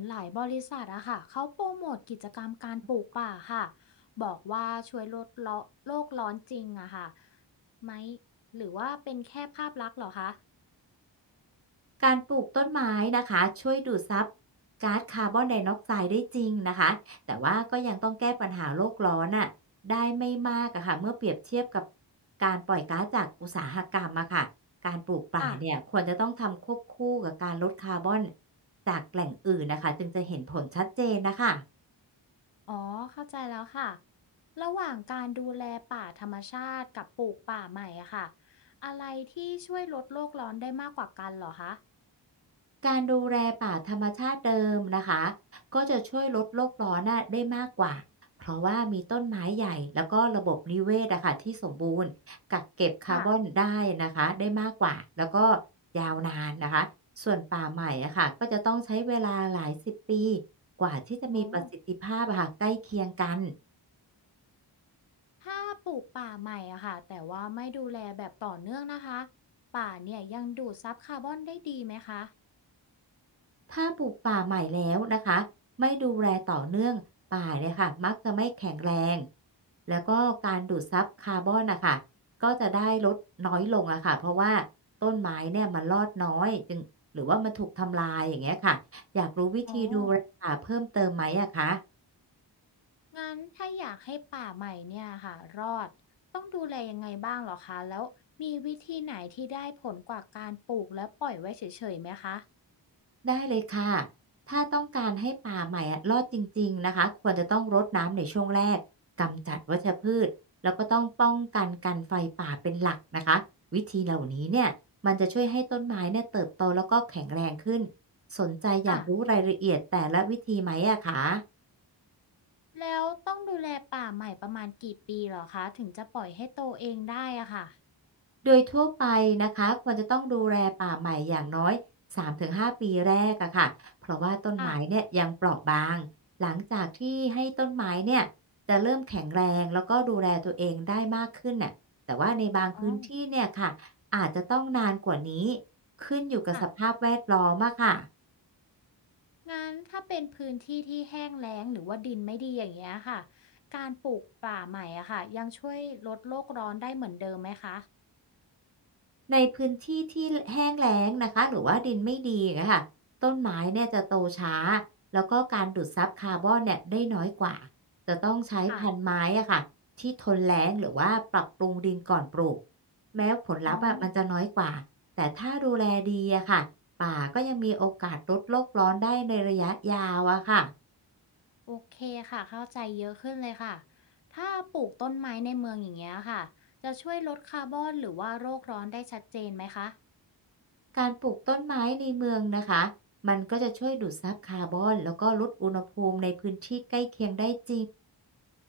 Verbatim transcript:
หลายบริษัทอะค่ะเขาโปรโมทกิจกรรมการปลูกป่าค่ะบอกว่าช่วยลดโลกร้อนจริงอะค่ะไหมหรือว่าเป็นแค่ภาพลักษณ์เหรอคะการปลูกต้นไม้นะคะช่วยดูดซับก๊าซคาร์บอนไดออกไซด์ได้จริงนะคะแต่ว่าก็ยังต้องแก้ปัญหาโลกร้อนน่ะได้ไม่มากอะค่ะเมื่อเปรียบเทียบกับการปล่อยก๊าซจากอุตสาหกรรมอะค่ะการปลูกป่าค่ะเนี่ยควรจะต้องทำควบคู่กับการลดคาร์บอนจากแหล่งอื่นนะคะจึงจะเห็นผลชัดเจนนะคะ อ๋อเข้าใจแล้วค่ะระหว่างการดูแลป่าธรรมชาติกับปลูกป่าใหม่อะค่ะอะไรที่ช่วยลดโลกร้อนได้มากกว่ากันเหรอคะการดูแลป่าธรรมชาติเดิมนะคะก็จะช่วยลดโลกร้อนน่ะได้มากกว่าเพราะว่ามีต้นไม้ใหญ่แล้วก็ระบบนิเวศอะค่ะที่สมบูรณ์กักเก็บคาร์ค่ะบอนได้นะคะได้มากกว่าแล้วก็ยาวนานนะคะส่วนป่าใหม่อะค่ะก็จะต้องใช้เวลาหลายสิบปีกว่าที่จะมีอ๋อประสิทธิภาพอะค่ะใกล้เคียงกัน ถ้าปลูกป่าใหม่อะค่ะแต่ว่าไม่ดูแลแบบต่อเนื่องนะคะป่าเนี่ยยังดูดซับคาร์บอนได้ดีไหมคะถ้าปลูกป่าใหม่แล้วนะคะไม่ดูแลต่อเนื่องป่าเนี่ยค่ะมักจะไม่แข็งแรงแล้วก็การดูดซับคาร์บอนนะคะก็จะได้ลดน้อยลงอะค่ะเพราะว่าต้นไม้เนี่ยมันรอดน้อยจึงหรือว่ามันถูกทำลายอย่างเงี้ยค่ะอยากรู้วิอ๋อธีดูแลป่าเพิ่มเติมไหมอะคะ งั้นถ้าอยากให้ป่าใหม่เนี่ยค่ะรอดต้องดูแลยังไงบ้างเหรอคะแล้วมีวิธีไหนที่ได้ผลกว่าการปลูกแล้วปล่อยไว้เฉยๆไหมคะได้เลยค่ะ ถ้าต้องการให้ป่าใหม่อะรอดจริงๆนะคะควรจะต้องรดน้ำในช่วงแรกกำจัดวัชพืชแล้วก็ต้องป้องกันกันไฟป่าเป็นหลักนะคะวิธีเหล่านี้เนี่ยมันจะช่วยให้ต้นไม้เนี่ยเติบโตแล้วก็แข็งแรงขึ้นสนใจอยาค่ะ กรู้รายละเอียดแต่ละวิธีไหมอะคะ แล้วต้องดูแลป่าใหม่ประมาณกี่ปีเหรอคะถึงจะปล่อยให้โตเองได้อะค่ะโดยทั่วไปนะคะควรจะต้องดูแลป่าใหม่อย่างน้อยสามถึงห้าปีแรกอะค่ะเพราะว่าต้นค่ะไม้เนี่ยยังเปราะบางหลังจากที่ให้ต้นไม้เนี่ยจะเริ่มแข็งแรงแล้วก็ดูแลตัวเองได้มากขึ้นน่ะแต่ว่าในบางอ๋อพื้นที่เนี่ยค่ะอาจจะต้องนานกว่านี้ขึ้นอยู่กับค่ะสภาพแวดล้อมอะค่ะ งั้นถ้าเป็นพื้นที่ที่แห้งแล้งหรือว่าดินไม่ดีอย่างเงี้ยค่ะการปลูกป่าใหม่อะค่ะยังช่วยลดโลกร้อนได้เหมือนเดิมไหมคะในพื้นที่ที่แห้งแล้งนะคะหรือว่าดินไม่ดีอย่างเงี้ยค่ะต้นไม้เนี่ยจะโตช้าแล้วก็การดูดซับคาร์บอนเนี่ยได้น้อยกว่าจะต้องใช้ค่ะพันธุ์ไม้อะค่ะที่ทนแล้งหรือว่าปรับปรุงดินก่อนปลูกแม้ผลอ๋อ ลัพธ์อะมันจะน้อยกว่าแต่ถ้าดูแลดีอะค่ะป่าก็ยังมีโอกาสลดโลกร้อนได้ในระยะยาวอะค่ะ โอเคค่ะเข้าใจเยอะขึ้นเลยค่ะถ้าปลูกต้นไม้ในเมืองอย่างเงี้ยค่ะจะช่วยลดคาร์บอนหรือว่าโลกร้อนได้ชัดเจนไหมคะการปลูกต้นไม้ในเมืองนะคะ มันก็จะช่วยดูดซับคาร์บอนแล้วก็ลดอุณหภูมิในพื้นที่ใกล้เคียงได้จริง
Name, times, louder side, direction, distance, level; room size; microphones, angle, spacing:
voice 1, 0.0-3.7 4.2-7.1 7.8-8.2 8.5-10.4 25.4-25.6 32.7-34.0 34.6-38.3 38.6-41.8 53.1-53.3 61.3-61.7 65.4-69.3 69.7-72.3 89.7-90.1 93.1-95.9 96.3-98.1 98.4-102.4 118.9-119.1 122.7-127.8 134.6-134.8 142.7-143.1 146.5-146.7 149.5-157.9 168.7-168.9 173.7-174.1 181.7-183.8 184.3-186.5 186.8-190.0, left 9 dB, 70° left, 0.5 m, -36 dB
voice 2, 12.0-14.2 14.8-19.5 19.8-21.6 22.4-24.5 24.8-28.3 28.9-31.6 42.8-45.3 45.7-48.0 48.4-55.6 55.9-56.9 57.2-59.8 60.1-60.4 60.8-61.6 62.0-63.5 73.7-75.4 75.8-77.0 77.3-79.3 79.9-82.0 82.4-84.6 85.0-86.8 87.1-91.8 103.2-104.1 104.5-108.8 109.2-110.3 110.6-113.4 113.7-114.7 115.0-117.9 118.3-121.4 128.4-131.8 132.1-133.7 134.1-136.1 136.4-138.3 138.7-141.7 142.1-145.6 146.0-148.1 159.3-162.8 163.2-164.8 165.1-167.6 168.1-169.6 170.0-172.6 173.1-174.8 175.2-176.6 177.0-180.7 191.0-192.9 193.2-197.9, right 3 dB, 30° right, 0.7 m, -28 dB
4.0 x 2.4 x 3.0 m
wide cardioid pair, 50°, 44 cm